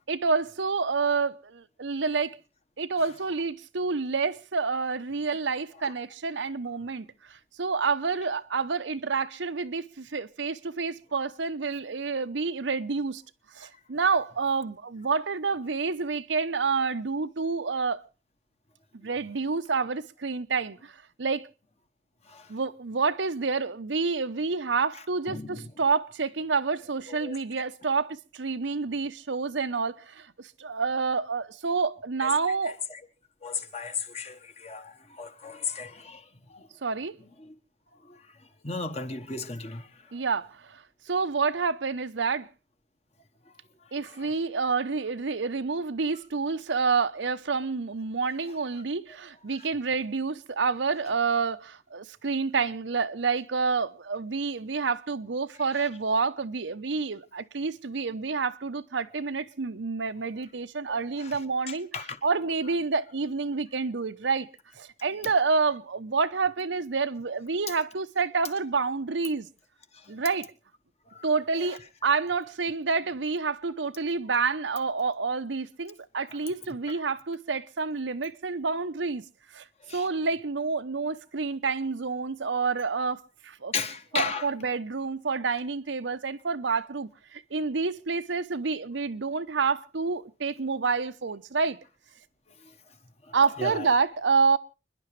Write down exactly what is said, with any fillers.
it also uh, l- like it also leads to less uh, real life connection and moment. So our our interaction with the face to face person will uh, be reduced. Now uh, what are the ways we can uh, do to uh, reduce our screen time? Like, w- what is there, we we have to just stop checking our social media, stop streaming these shows and all. St- uh, uh, so As now, anxiety caused by social media or constant. sorry. No, no, continue. Please continue. Yeah, so what happened is that if we uh, re- re- remove these tools uh, uh, from morning only, we can reduce our uh, screen time. L- like uh, we we have to go for a walk, we, we at least we, we have to do thirty minutes m- me- meditation early in the morning, or maybe in the evening we can do it, right? And uh, what happened is there, we have to set our boundaries, right? Totally, I'm not saying that we have to totally ban uh, all, all these things. At least we have to set some limits and boundaries. So like, no no screen time zones, or uh, f- f- for, for bedroom, for dining tables, and for bathroom. In these places, we we don't have to take mobile phones, right? After Yeah. that, uh,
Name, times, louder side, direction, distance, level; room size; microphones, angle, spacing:
voice 1, 0.1-2.4 2.8-13.2 13.5-18.0 18.9-21.5 22.5-32.8 36.8-37.1 40.1-42.5 43.9-64.5 64.8-69.5 70.1-70.5 71.2-79.3 79.5-79.6 79.9-83.7 84.1-91.8 93.3-94.6, right 4 dB, 85° right, 0.8 m, -28 dB
voice 2, 24.9-25.7 27.1-27.6 32.2-32.3 32.6-33.0 33.4-36.7 37.4-37.6 38.0-38.2 38.6-40.2 44.0-44.3 49.6-49.7 60.9-61.4 61.7-62.2 65.2-65.3 69.9-70.1 71.1-71.2 71.5-71.8 79.9-80.1 83.7-84.5 92.6-92.7 93.3-93.9, left 4 dB, 35° left, 1.3 m, -36 dB
30.0 x 11.0 x 3.3 m
head